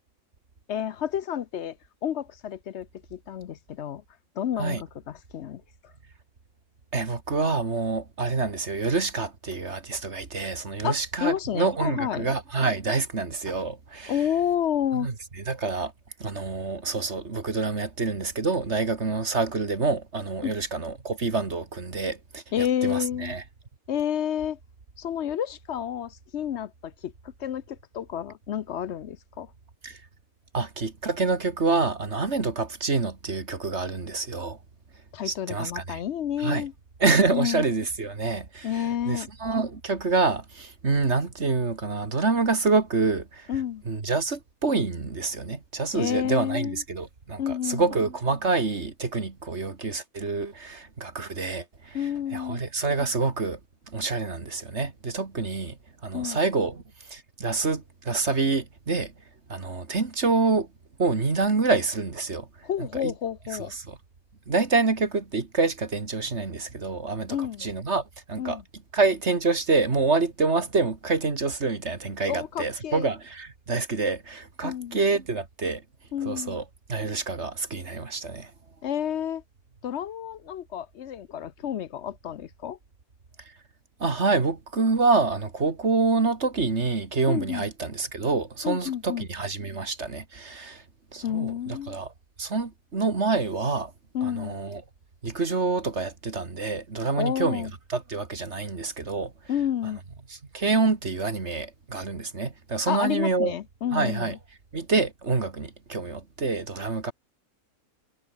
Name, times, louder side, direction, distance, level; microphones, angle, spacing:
voice 1, 0.7-1.8 2.0-4.0 4.4-5.6 10.8-12.3 14.1-15.1 20.4-20.5 22.5-23.3 23.9-24.6 25.0-27.1 27.4-29.5 35.1-36.7 37.3-37.6 38.6-39.3 43.5-43.8 45.9-46.8 47.4-47.9 51.9-52.6 56.1-56.4 62.6-63.7 67.3-67.7 68.4-68.6 72.3-73.1 74.6-75.0 76.1-76.6 78.8-79.4 79.8-82.8 87.3-87.7 88.6-89.2 91.2-92.0 94.1-94.6 97.2-97.7 99.5-100.0 102.9-104.4, left 10 dB, 60° left, 0.8 m, -30 dB
voice 2, 6.9-14.1 14.9-15.1 15.5-15.9 16.2-23.4 29.8-30.0 30.5-34.6 35.2-36.0 36.4-36.6 37.0-43.5 43.9-52.0 52.3-53.6 53.9-55.8 56.0-56.8 57.1-59.1 59.5-60.7 61.0-62.5 63.0-63.1 63.7-64.0 64.5-68.6 68.9-75.8 76.2-76.6 76.9-78.5 84.0-90.8 91.1-92.1 92.4-93.9 94.2-94.8 95.2-99.3 100.3-103.5 103.9-104.4 104.7-107.1, right 4 dB, 45° right, 2.5 m, -27 dB
omnidirectional pair, 1.6 m